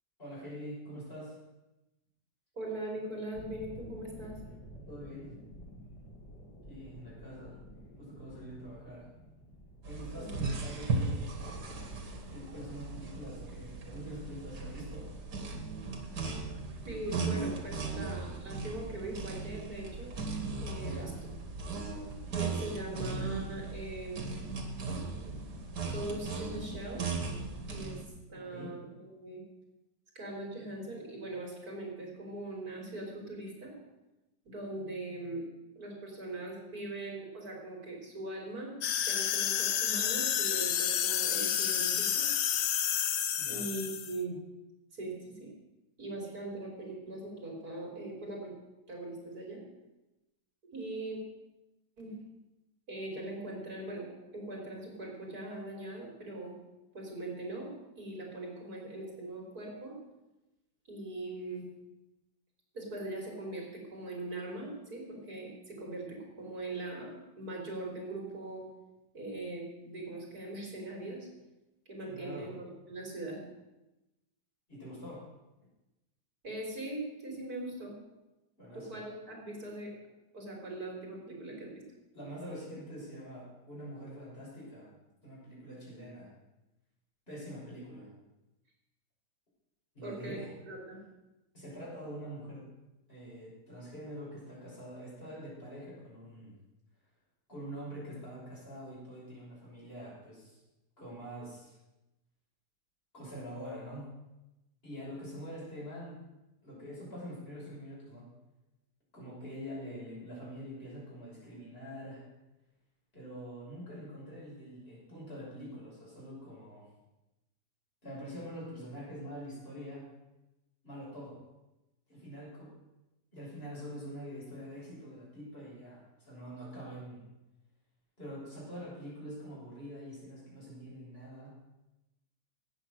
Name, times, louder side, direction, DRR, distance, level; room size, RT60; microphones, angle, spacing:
voice 1, 0.2-1.4 4.8-5.3 6.7-7.6 8.0-9.1 9.8-11.4 12.3-15.1 20.8-21.2 28.4-28.8 43.4-43.7 72.0-72.5 74.7-75.3 78.6-79.0 82.1-84.9 85.2-86.3 87.3-88.1 89.9-90.5 91.5-92.7 93.1-96.6 97.5-100.6 101.0-101.8 103.1-104.1 104.8-106.2 106.6-108.3 109.1-112.2 113.1-116.9 118.0-120.1 120.8-121.4 122.1-122.7 123.3-127.3 128.2-131.5, equal, 35° left, -6 dB, 6.4 m, -45 dB
voice 2, 2.6-4.4 10.2-10.6 16.8-20.1 20.6-21.1 22.3-24.3 25.9-27.0 27.7-28.0 28.3-29.4 30.2-33.7 34.4-35.4 35.8-38.8 39.0-42.3 43.5-44.3 44.9-45.5 46.0-48.5 48.9-49.6 50.7-51.2 52.0-52.1 52.9-54.1 54.3-56.6 56.9-57.7 58.0-59.9 60.9-61.6 62.7-68.7 69.1-71.3 71.9-73.4 76.4-77.9 78.7-79.9 80.3-81.7 90.0-90.4 90.7-91.0, right 2 dB, 60° right, -1 dB, 4.2 m, -41 dB
sound 1, 3.3-15.9 16.2-16.5, equal, 85° left, 2.7 m, -52 dB
sound 2, 9.8-28.0, right 3 dB, 80° right, 2.3 m, -37 dB
sound 3, 38.8-44.2, left 9 dB, 65° left, 0.9 m, -30 dB
13.5 x 8.9 x 6.4 m, 0.99 s
omnidirectional pair, 1.8 m